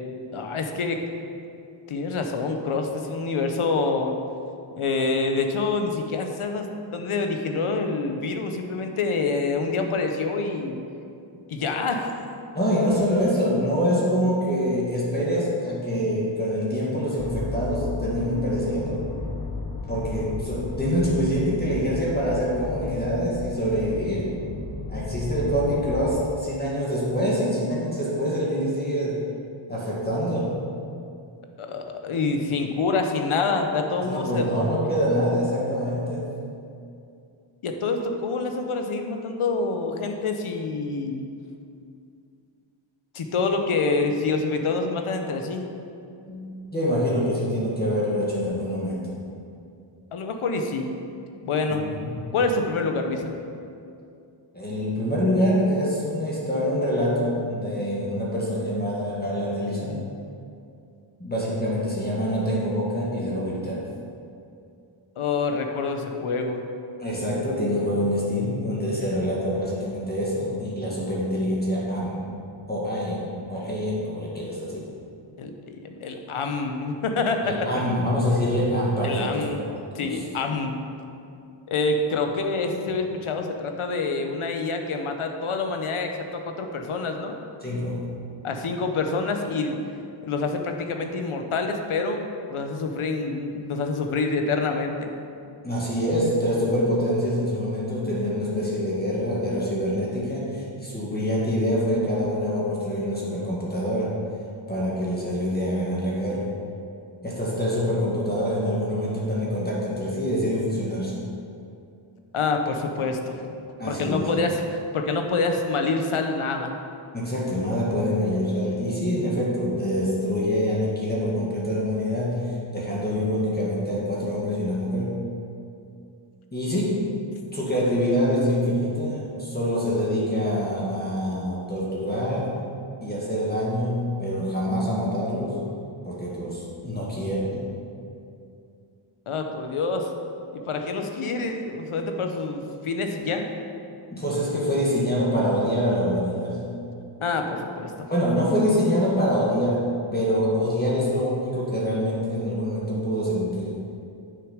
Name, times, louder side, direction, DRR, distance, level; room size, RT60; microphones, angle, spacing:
voice 1, 0.3-1.0 1.9-4.2 4.8-10.8 11.5-12.1 31.6-34.5 37.6-41.2 43.1-45.7 50.1-50.9 51.4-51.9 52.3-53.3 65.2-66.6 75.4-77.7 79.0-79.6 79.9-80.8 81.7-87.4 88.4-89.8 90.2-95.1 112.3-113.4 113.8-116.7 139.3-140.1 140.5-143.5 147.2-148.1, left 3 dB, 85° left, 4 dB, 1.0 m, -26 dB
voice 2, 12.5-19.0 19.9-24.3 24.9-29.2 29.7-30.6 34.0-36.3 46.3-49.2 51.7-52.2 54.5-60.0 61.2-63.8 67.0-72.2 72.7-74.9 77.4-79.7 80.0-80.2 87.6-88.0 95.6-104.1 104.7-106.5 107.2-111.3 113.8-114.3 117.1-125.3 126.5-127.1 127.5-132.5 133.0-135.6 136.0-137.6 144.1-146.7 148.1-153.8, equal, 20° left, -6 dB, 1.8 m, -25 dB
sound 1, 17.2-26.1, left 4 dB, 50° left, 1.0 m, -34 dB
9.3 x 6.9 x 5.1 m, 2.5 s
wide cardioid pair, 130°, 49 cm